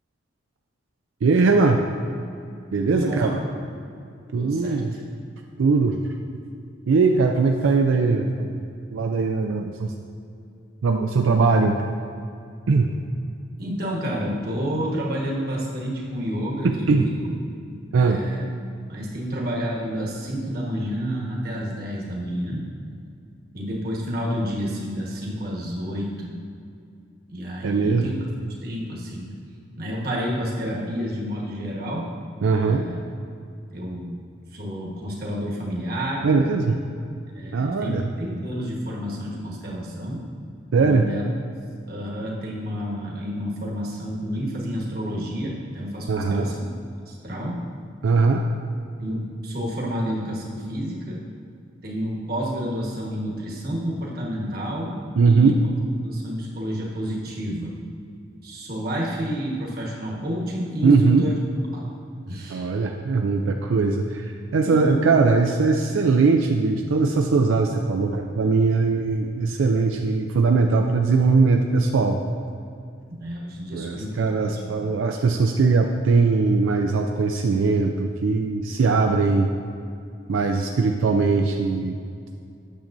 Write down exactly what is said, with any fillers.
E aí, Renan? Beleza, cara? Opa, tudo certo. Tudo, tudo. E aí, cara, como é que tá indo aí, lá daí, né, no seu, no seu trabalho? Então, cara, tô trabalhando bastante com yoga aqui no Rio, Ah, é, mas tenho trabalhado das cinco da manhã até as dez da manhã, e depois final do dia, assim, das cinco às oito. E é aí tem mesmo? bastante tempo, assim, né? Eu parei com as terapias de modo geral, Aham. eu sou constelador familiar, É mesmo? é, Ah, tenho olha, três anos de formação de constelação. Uma sério? delas, aham, tem uma, uma formação com ênfase em astrologia, então eu faço Aham, constelação astral. aham, Tenho- sou formado em educação física, tenho pós-graduação em nutrição comportamental e uhum, pós-graduação em psicologia positiva. Sou life professional coaching e instrutor uhum. de yoga. Olha, é muita coisa. Essa, cara, isso é excelente, bicho. Todas essas suas áreas que você falou, cara, para mim é excelente e fundamental para desenvolvimento pessoal. Né? Hoje em dia é super As, cara, as, importante. as pessoas que têm mais autoconhecimento, que se abrem mais espiritualmente,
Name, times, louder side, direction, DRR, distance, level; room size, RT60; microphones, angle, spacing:
voice 1, 1.2-1.8 2.7-3.4 4.3-4.9 5.6-6.0 6.9-8.6 8.9-9.9 10.8-11.8 12.7-12.9 16.9-17.1 17.9-18.2 27.6-28.1 32.4-32.9 36.2-36.8 37.5-38.1 40.7-41.1 46.1-46.5 48.0-48.5 55.2-55.6 60.8-61.3 62.5-72.2 73.7-79.5 80.3-82.0, right 4 dB, 85° right, 3 dB, 0.4 m, -20 dB
voice 2, 2.9-3.4 4.3-5.0 13.6-17.3 17.9-18.4 18.9-22.6 23.5-26.3 27.3-28.1 28.6-29.3 29.8-32.1 32.6-33.0 33.7-34.2 34.5-36.2 37.3-40.2 40.8-41.2 41.9-46.7 47.0-47.6 49.0-51.2 51.8-55.0 55.2-55.5 56.0-57.8 58.4-61.3 61.7-61.9 62.3-62.7 64.6-65.0 73.2-74.8, equal, 50° right, -3 dB, 1.3 m, -30 dB
8.8 x 6.7 x 2.6 m, 2.4 s
head